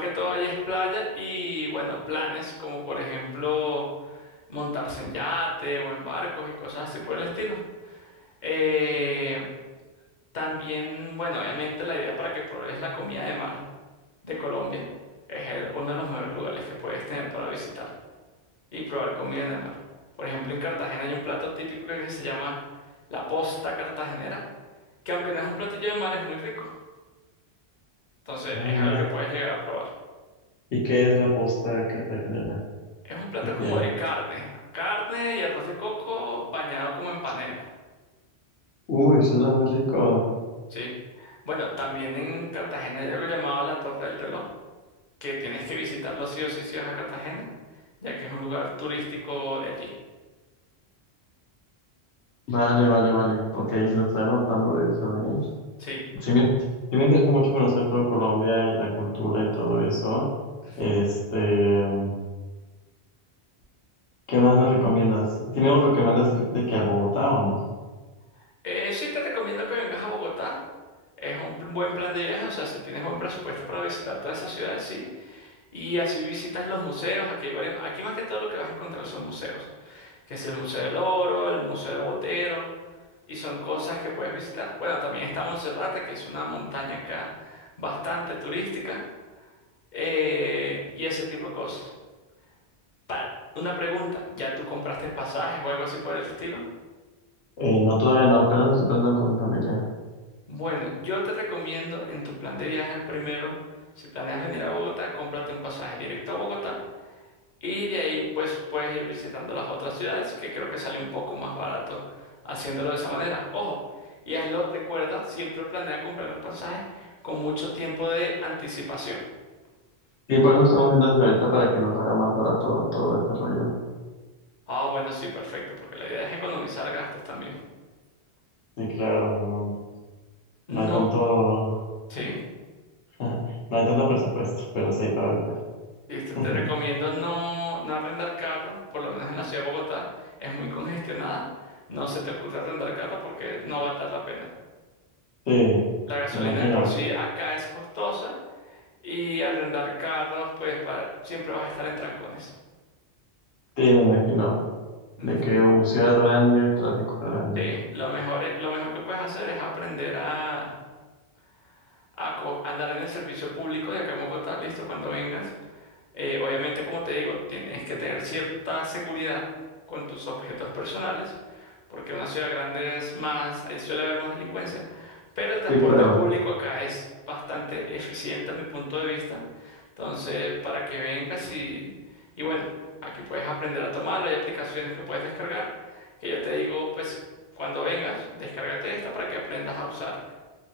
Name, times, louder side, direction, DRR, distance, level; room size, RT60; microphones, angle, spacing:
voice 1, 0.0-8.1 8.4-9.5 10.3-13.6 14.2-14.8 15.3-17.9 18.7-19.7 20.2-22.5 23.1-24.4 25.0-26.7 28.3-29.9 33.0-37.7 40.7-40.9 41.2-44.4 45.2-47.5 48.0-49.9 55.8-56.0 60.6-60.8 68.4-70.6 71.2-82.7 83.3-89.0 89.4-89.5 89.9-91.9 93.1-93.3 93.5-96.6 100.5-103.5 104.0-107.1 107.6-119.2 124.7-127.6 130.7-131.0 132.1-132.4 136.1-144.5 146.1-148.3 148.6-152.5 155.2-155.6 157.5-160.7 162.2-165.9 166.1-169.4 169.9-187.2 187.5-190.3, left 1 dB, 45° left, -2 dB, 0.8 m, -31 dB
voice 2, 28.5-29.0 30.7-32.6 33.6-33.8 38.9-40.2 52.5-55.5 56.2-56.5 56.9-60.3 60.8-62.1 64.3-67.6 97.6-99.8 120.3-123.7 128.8-129.7 130.7-131.8 133.2-133.4 133.7-134.5 134.7-135.4 136.4-136.6 145.5-145.8 146.3-146.8 153.8-154.6 155.2-157.7 175.7-176.1, left 1 dB, 90° left, -5 dB, 1.2 m, -22 dB
3.6 x 2.4 x 3.0 m, 1.3 s
omnidirectional pair, 1.1 m